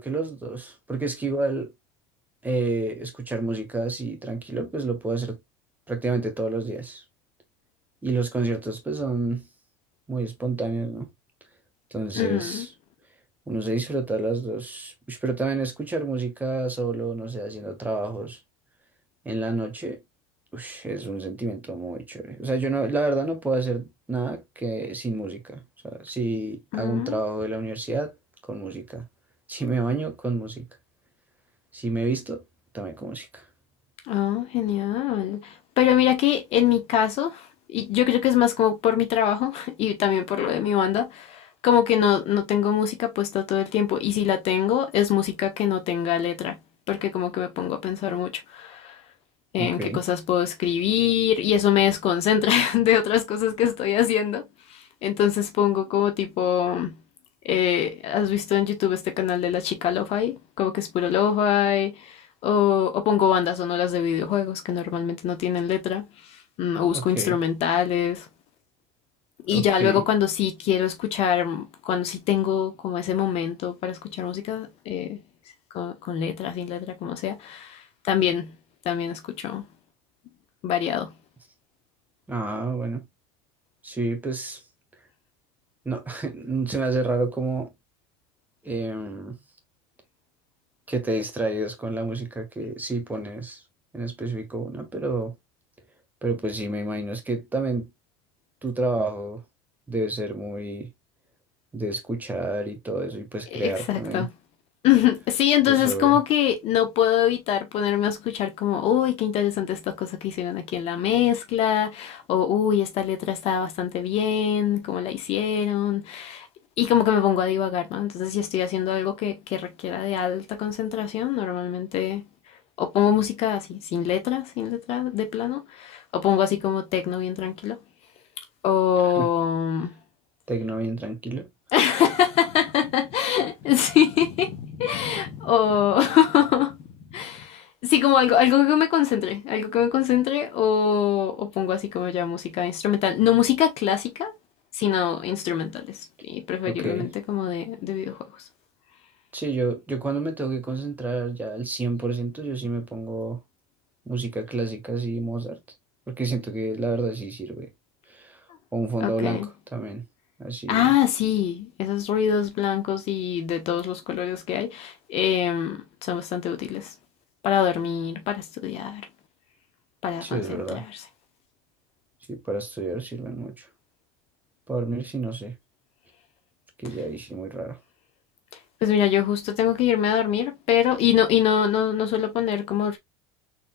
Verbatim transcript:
Que los dos, porque es que igual eh, escuchar música así tranquilo, pues lo puedo hacer prácticamente todos los días. Y los conciertos pues son muy espontáneos, ¿no? Ujú. Entonces uno se disfruta las dos. Ush, pero también escuchar música solo, no sé, haciendo trabajos en la noche, ush, es un sentimiento muy chévere. O sea, yo no, la verdad no puedo hacer nada que sin música. O sea, si hago un Ujú. trabajo de la universidad, con música. Si me baño, con música. Si me visto, también con música. Oh, genial. Pero mira que en mi caso, y yo creo que es más como por mi trabajo y también por lo de mi banda, como que no, no tengo música puesta todo el tiempo. Y si la tengo, es música que no tenga letra, porque como que me pongo a pensar mucho en qué Ok. cosas puedo escribir y eso me desconcentra de otras cosas que estoy haciendo. Entonces pongo como tipo, eh, ¿has visto en YouTube este canal de la chica Lo-Fi? Como que es puro Lo-Fi. O, o pongo bandas sonoras de videojuegos que normalmente no tienen letra. mm, O busco Ok. instrumentales. Y ya luego Ok. cuando sí quiero escuchar, cuando sí tengo como ese momento para escuchar música eh, con, con letra, sin letra, como sea, también, también escucho variado. Ah, bueno. Sí, pues no, se me hace raro como em, que te distraigas con la música que sí pones en específico una, pero, pero pues sí, me imagino es que también tu trabajo debe ser muy de escuchar y todo eso y pues crear Exacto. también. Sí, entonces Eso, como que no puedo evitar ponerme a escuchar como, uy, qué interesante esta cosa que hicieron aquí en la mezcla, o uy, esta letra está bastante bien, cómo la hicieron, y como que me pongo a divagar, ¿no? Entonces si estoy haciendo algo que, que requiera de alta concentración, normalmente o pongo música así, sin letras, sin letras de plano, o pongo así como tecno bien tranquilo, o... tecno bien tranquilo. Sí. O sí, como algo, algo que me concentre, algo que me concentre o, o pongo así como ya música instrumental, no música clásica, sino instrumentales y Ok. preferiblemente como de, de videojuegos. Sí, yo, yo cuando me tengo que concentrar ya al cien por ciento yo sí me pongo música clásica, así Mozart, porque siento que la verdad sí sirve. O un fondo Ok. blanco también, así. Ah, sí, esos ruidos blancos y de todos los colores que hay em, son bastante útiles para dormir, para estudiar, para Sí, es verdad. concentrarse. Sí, para estudiar sirven mucho. Para dormir sí no sé, que ya ahí sí muy raro. Pues mira, yo justo tengo que irme a dormir, pero y no y no no no suelo poner como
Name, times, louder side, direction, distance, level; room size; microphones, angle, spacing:
voice 1, 0.0-1.7 2.4-5.4 5.9-7.0 8.0-9.5 10.1-11.1 11.9-12.7 13.5-18.4 19.2-20.0 20.5-28.1 28.5-29.0 29.5-30.7 31.7-32.4 32.7-33.4 49.6-50.0 66.9-67.4 69.5-70.1 82.3-83.0 83.8-84.6 85.8-87.7 88.6-89.4 90.9-93.6 93.9-95.4 96.2-97.9 98.6-99.4 99.9-100.9 101.7-104.3 105.7-106.2 129.1-129.3 130.5-131.5 146.7-147.1 149.3-153.4 154.1-155.6 156.1-157.7 158.1-158.4 158.7-160.0 160.4-160.9 170.2-170.8 172.3-173.7 174.7-175.5 176.8-177.8, right 3 dB, 15° right, 1.5 m, -29 dB
voice 2, 12.1-12.7 26.7-27.2 34.1-46.6 46.9-48.9 49.5-56.9 57.4-66.1 66.6-68.2 69.5-75.2 75.7-78.5 78.8-79.6 80.6-81.1 103.5-104.3 104.8-116.5 116.8-122.2 122.8-127.8 128.6-129.9 131.7-136.8 137.1-144.3 144.7-148.2 159.0-159.5 160.7-166.9 167.4-169.1 170.0-171.0 178.8-183.0, left 10 dB, 55° left, 1.0 m, -24 dB
4.2 x 3.7 x 2.3 m
hypercardioid pair, 95°, 13 cm